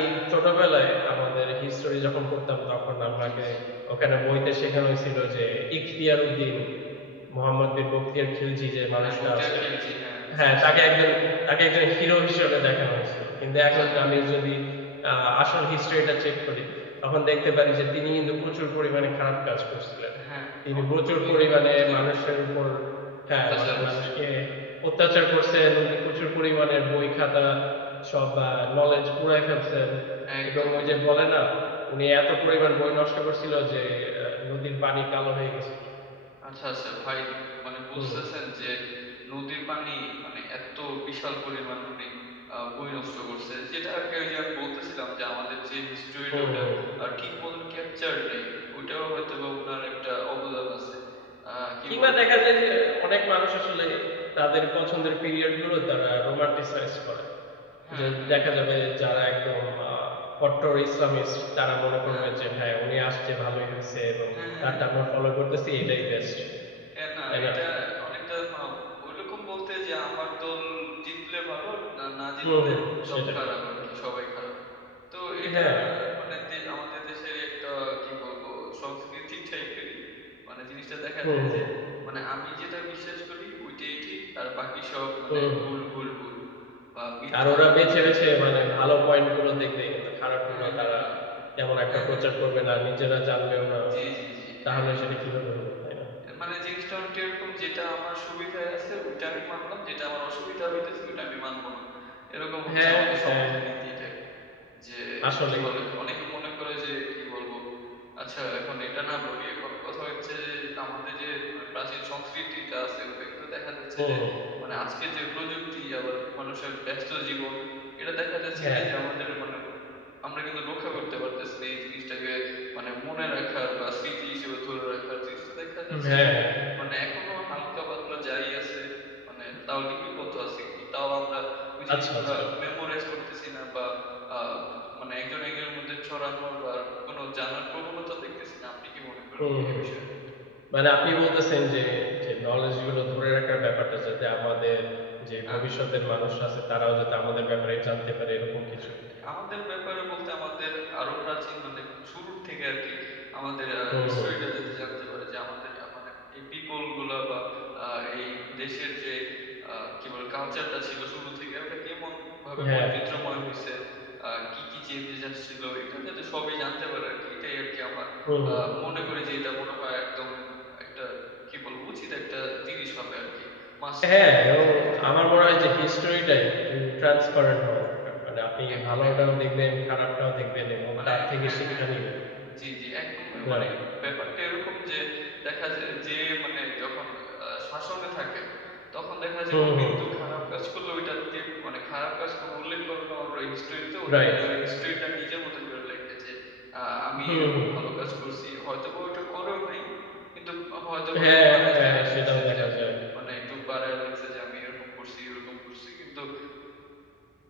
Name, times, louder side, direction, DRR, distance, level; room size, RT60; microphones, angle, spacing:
voice 1, 0.0-3.6 3.9-6.7 7.3-9.6 10.3-11.2 11.5-14.6 15.0-16.7 17.0-20.1 20.7-22.8 23.3-23.9 24.2-24.5 24.8-27.6 28.0-30.0 30.5-31.5 31.9-35.7 38.0-38.2 46.3-46.8 51.9-54.1 54.4-57.2 57.9-64.4 64.6-66.5 67.3-67.6 72.4-72.9 73.1-73.4 75.5-75.8 81.2-81.7 85.3-85.7 87.3-91.1 91.6-94.0 94.7-96.1 102.7-103.6 105.2-105.6 114.0-114.3 118.6-118.9 125.9-126.5 131.9-132.2 139.4-139.9 140.7-144.9 145.2-149.0 153.9-154.3 162.6-162.9 168.3-168.6 174.0-182.1 183.3-183.7 189.5-190.0 194.1-194.5 197.3-197.7 201.1-203.0, left 1 dB, 55° left, 1 dB, 0.5 m, -24 dB
voice 2, 3.0-3.6 9.0-10.8 13.6-13.9 20.1-20.9 21.2-21.6 21.9-22.1 23.5-24.1 30.3-30.8 36.4-37.3 37.6-42.1 42.5-48.5 48.7-51.0 51.4-52.1 57.8-58.4 62.1-62.5 64.3-64.9 66.9-72.8 73.0-74.5 75.1-80.0 80.5-81.7 82.0-86.3 86.9-87.6 87.9-88.1 90.4-91.2 91.8-92.2 93.9-95.4 96.3-104.1 104.7-107.6 108.2-117.6 118.0-119.7 120.2-126.3 126.8-128.9 129.3-133.9 134.3-134.6 134.9-140.0 145.5-145.7 148.8-148.9 149.2-168.1 168.4-170.5 170.8-171.1 171.5-174.0 178.7-179.3 180.9-182.0 182.5-188.4 188.9-199.8 200.4-202.6 203.1-206.5, equal, 5° left, -9 dB, 2.0 m, -35 dB
13.5 x 8.6 x 2.6 m, 2.8 s
head